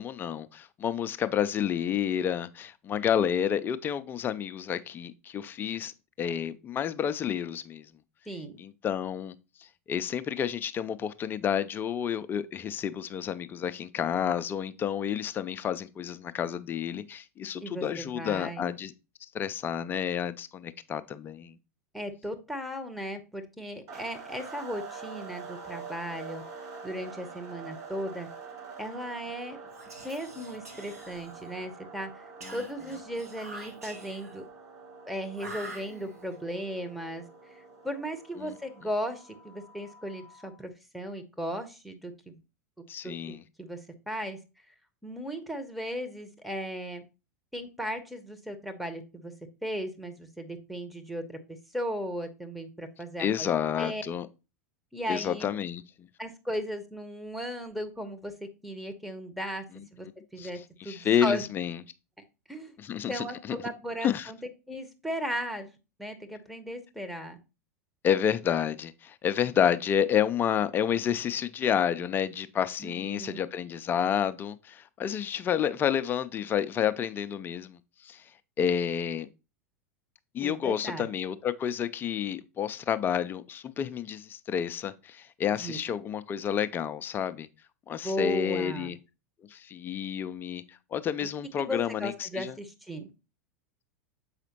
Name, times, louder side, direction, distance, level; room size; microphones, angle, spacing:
voice 1, 0.0-5.9 6.2-7.9 8.6-9.3 9.6-18.9 19.3-21.5 32.4-32.6 38.4-38.5 42.9-43.4 53.2-54.3 55.1-56.1 60.4-60.5 60.9-61.8 62.8-63.6 64.0-64.3 68.0-78.2 78.6-79.3 80.3-87.5 87.9-89.0 89.5-92.5, left 9 dB, 25° left, 0.4 m, -30 dB
voice 2, 8.3-8.6 17.6-18.7 21.9-26.4 26.8-28.3 28.8-29.6 30.0-32.2 32.5-34.4 35.1-37.6 37.8-42.3 43.0-43.8 44.1-44.4 45.0-47.0 47.5-49.3 49.6-51.4 51.7-53.5 53.8-54.0 54.9-55.5 56.2-58.3 58.6-59.6 59.9-60.1 60.3-60.6 60.8-61.4 62.5-62.8 63.1-63.4 63.6-64.4 64.7-65.7 66.0-67.4 72.8-73.5 80.4-81.1 85.6-85.8 88.0-88.9 91.2-91.3 91.6-93.1, equal, ahead, 1.0 m, -36 dB
sound 1, 23.9-40.6, right 5 dB, 40° right, 1.5 m, -46 dB
Whispering, 29.7-31.7 32.4-34.4 35.3-36.4, right 2 dB, 80° right, 1.3 m, -46 dB
6.9 x 4.9 x 2.9 m
figure-of-eight pair, 85°, 8 cm